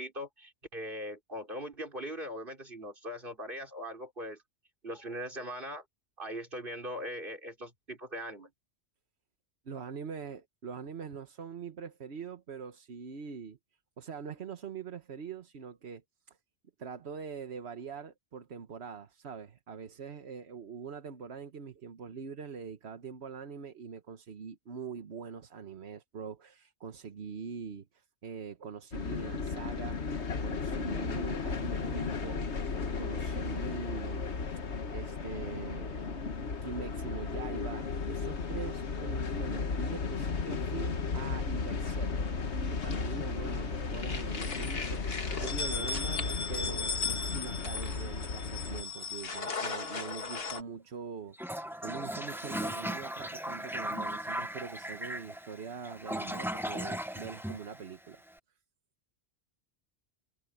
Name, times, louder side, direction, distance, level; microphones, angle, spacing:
voice 1, 0.0-4.4 4.8-5.8 6.2-8.5, equal, 50° right, 5.2 m, -40 dB
voice 2, 9.6-13.6 14.0-16.4 16.8-30.0 30.4-34.3 34.9-36.2 36.6-42.1 42.7-58.2, right 6 dB, 70° right, 1.4 m, -43 dB
sound 1, 28.9-48.8, left 4 dB, 75° left, 1.6 m, -35 dB
sound 2, 42.8-43.6 43.9-50.6, left 4 dB, 60° left, 1.8 m, -37 dB
Toilet flush, 51.3-58.3, equal, ahead, 0.7 m, -37 dB
omnidirectional pair, 1.2 m